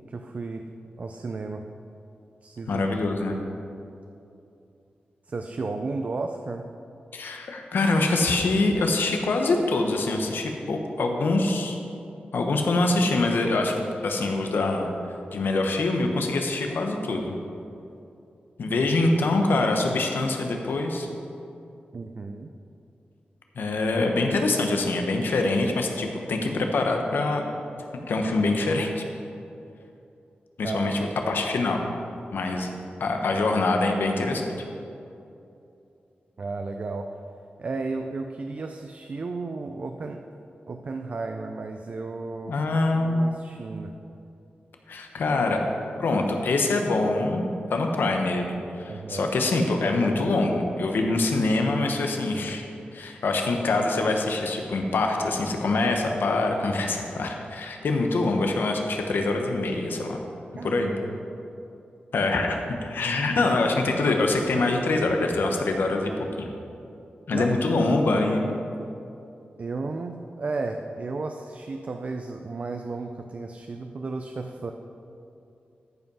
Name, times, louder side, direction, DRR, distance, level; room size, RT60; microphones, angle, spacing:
voice 1, 0.1-0.6 1.0-1.6 2.4-2.8 5.3-6.7 21.9-22.5 30.6-30.9 36.4-37.1 37.6-40.2 40.7-43.9 48.9-49.3 60.6-60.8 61.1-61.2 67.3-67.5 69.6-74.7, right 3 dB, 45° right, 4 dB, 0.5 m, -33 dB
voice 2, 2.7-3.4 7.1-11.8 12.3-14.9 15.3-17.3 18.6-21.1 23.5-27.4 28.1-29.0 30.6-31.8 32.3-32.7 33.0-34.4 42.5-43.3 44.9-45.6 46.0-47.4 47.7-52.6 52.9-60.2 60.6-60.9 62.1-66.5 67.3-68.5, left 2 dB, 85° left, 3 dB, 1.1 m, -24 dB
13.5 x 5.6 x 5.5 m, 2.7 s
wide cardioid pair, 155°, 3 cm